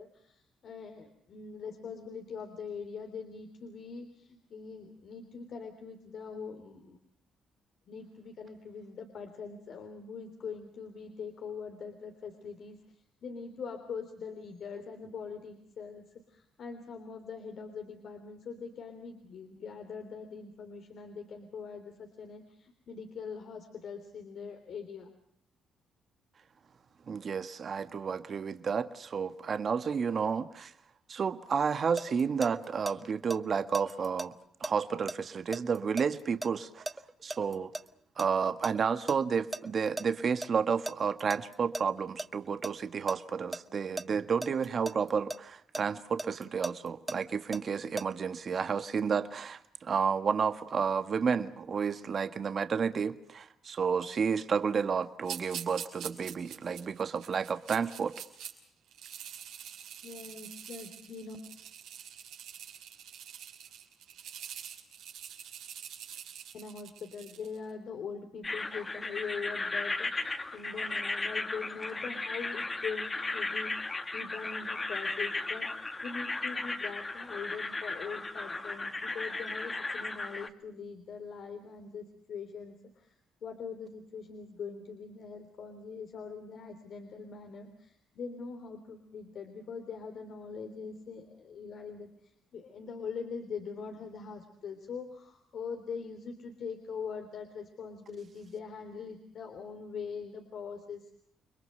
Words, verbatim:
uh, mm, responsibility of the area. They need to be need to be connected with the whole- need to be connected with the persons uh, who is going to be take over the, the facilities. They need to approach the leaders and the politicians and some of the head of the department, so they can be g- gather that information and they can provide the, such an uh, medical hospitals in their area. Yes, I do agree with that. So, and also, you know, so I have seen that uh, due to lack of uh, hospital facilities, the village peoples, so uh, and also they they they face a lot of uh, transport problems to go to city hospitals. They they don't even have proper transport facility also. Like if in case emergency, I have seen that uh, one of uh, women who is like in the maternity, so she struggled a lot to give birth to the baby, like because of lack of transport. Yes, that's you know. In a hospital, they are the old people who carry over that in the normal. They know the how it's going to be, be done in the process. The, we need to be that older per- old persons because they have such a knowledge to lead the life and the situations, whatever the situation is going to be in the health conscious or in the accidental manner. They know how to treat that because they have the knowledge is, uh, regarding that. In the olden days, they do not have the hospital, so oh, they used to take over that responsibility. They handle it the own way in the process.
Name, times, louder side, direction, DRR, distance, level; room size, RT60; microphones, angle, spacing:
voice 1, 0.0-7.0 7.9-25.1 60.0-61.4 66.5-83.2 83.4-101.1, left 5 dB, 65° left, 5 dB, 3.6 m, -42 dB
voice 2, 27.1-30.7 31.1-34.3 34.6-36.8 37.2-37.7 38.2-58.1, right 6 dB, 50° right, 10 dB, 1.6 m, -31 dB
sound 1, 32.0-32.9 33.3-37.9 38.2-40.1 40.4-40.5 40.9-42.3 42.6-43.2 43.5-45.4 45.7-48.0, right 2 dB, 15° right, 1.0 m, -38 dB
sound 2, 55.2-58.5 58.9-67.6, right 9 dB, 80° right, 5.2 m, -45 dB
sound 3, 68.4-80.5, left 3 dB, 25° left, 1.7 m, -35 dB
29.5 x 21.5 x 6.7 m, 0.66 s
cardioid pair, 90°, 0 cm